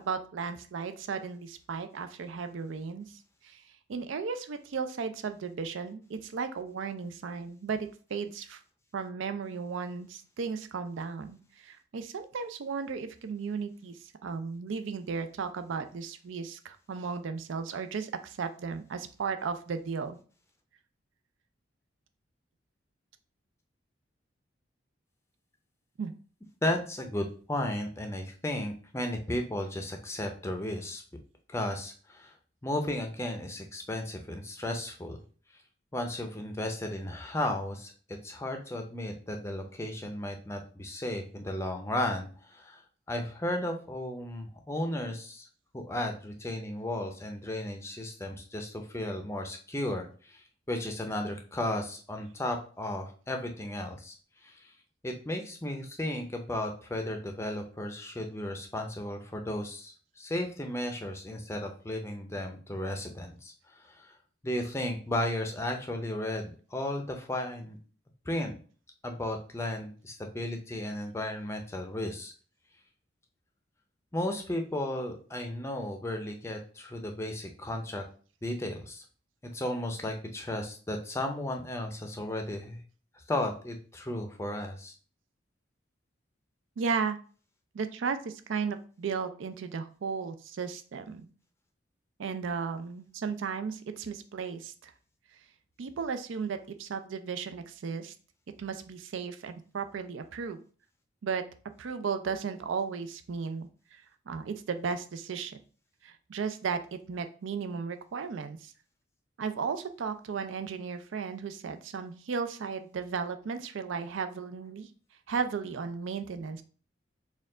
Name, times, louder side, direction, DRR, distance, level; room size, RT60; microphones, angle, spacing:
voice 1, 0.0-3.6 3.9-8.6 8.9-20.2 26.0-26.1 86.8-87.2 87.7-91.3 92.2-94.9 95.8-98.1 98.6-100.6 101.2-101.4 101.8-105.6 106.0-108.7 109.4-114.9 115.3-116.6, right 5 dB, 85° right, 9 dB, 0.4 m, -35 dB
voice 2, 26.6-31.0 31.5-32.3 32.6-35.2 35.9-42.8 43.1-45.5 45.7-54.1 54.4-54.7 55.0-64.1 64.4-67.8 68.3-68.6 69.0-72.3 74.1-78.0 78.4-79.0 79.5-82.8 83.1-84.9, left 1 dB, 15° left, 4 dB, 0.5 m, -34 dB
4.3 x 2.3 x 3.7 m, 0.40 s
head